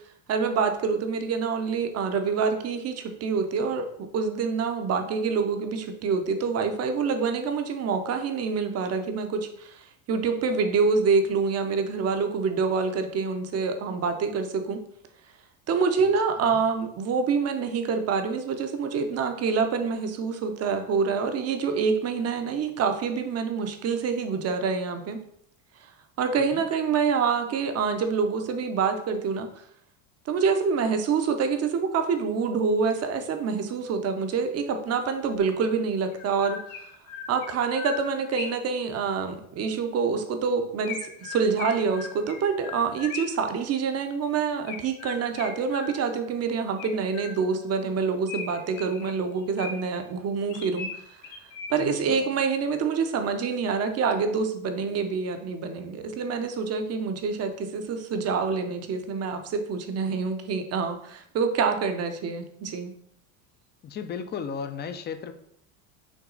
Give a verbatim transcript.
अगर मैं बात करूँ तो मेरी है ना ओनली अ, रविवार की ही छुट्टी होती है और उस दिन ना बाकी के लोगों की भी छुट्टी होती है, तो वाईफ़ाई वो लगवाने का मुझे मौका ही नहीं मिल पा रहा कि मैं कुछ यूट्यूब पे वीडियोज़ देख लूँ या मेरे घरवालों को वीडियो कॉल करके उनसे अ, बातें कर सकूँ। तो मुझे ना अ, वो भी मैं नहीं कर पा रही हूँ, इस वज़ह से मुझे इतना अकेलापन महसूस होता है हो रहा है और ये जो एक महीना है ना, ये काफ़ी अभी मैंने मुश्किल से ही गुज़ारा है यहाँ पे। और कहीं न कहीं मैं यहाँ आके अ, जब लोगों से भी बात करती हूँ ना, तो मुझे ऐसा महसूस होता है कि जैसे वो काफ़ी रूड हो, ऐसा ऐसा महसूस होता है मुझे। एक अपनापन तो बिल्कुल भी नहीं लगता और अ, खाने का तो मैंने कहीं न कहीं अ, इश्यू को उसको तो मैंने स सुलझा लिया उसको तो, बट अ, ये जो सारी चीज़ें ना इनको मैं ठीक करना चाहती हूँ और मैं भी चाहती हूँ कि मेरे यहाँ पे नए-नए दोस्त बने, मैं लोगों से बातें करूँ, मैं लोगों के साथ नया घूमूँ-फिरूँ। पर इस एक महीने में तो मुझे समझ ही नहीं आ रहा कि आगे दोस्त बनेंगे भी या नहीं बनेंगे। इसलिए मैंने सोचा कि मुझे शायद किसी से सुझाव लेने चाहिए, इसलिए मैं आपसे पूछने आई हूँ कि अ, मेरे को क्या करना चाहिए? जी। जी, बिल्कुल और नए क्षेत्र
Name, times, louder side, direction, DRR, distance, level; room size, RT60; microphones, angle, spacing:
voice 1, 0.3-14.8 15.7-25.2 26.2-29.5 30.3-36.8 37.3-51.2 51.7-62.9, right 5 dB, 40° right, 7 dB, 0.7 m, -26 dB
voice 2, 16.0-16.6 26.5-26.6 51.8-52.3 63.8-65.3, left 6 dB, 25° left, 8 dB, 0.5 m, -36 dB
Chirp tweet, 35.3-35.4 36.1-38.8 40.8-43.5 44.7-46.3 46.8-47.7 48.3-50.0 50.5-52.0, left 5 dB, 80° left, 1.0 m, -39 dB
6.0 x 2.3 x 3.8 m, 0.69 s
supercardioid pair, 100°, 40 cm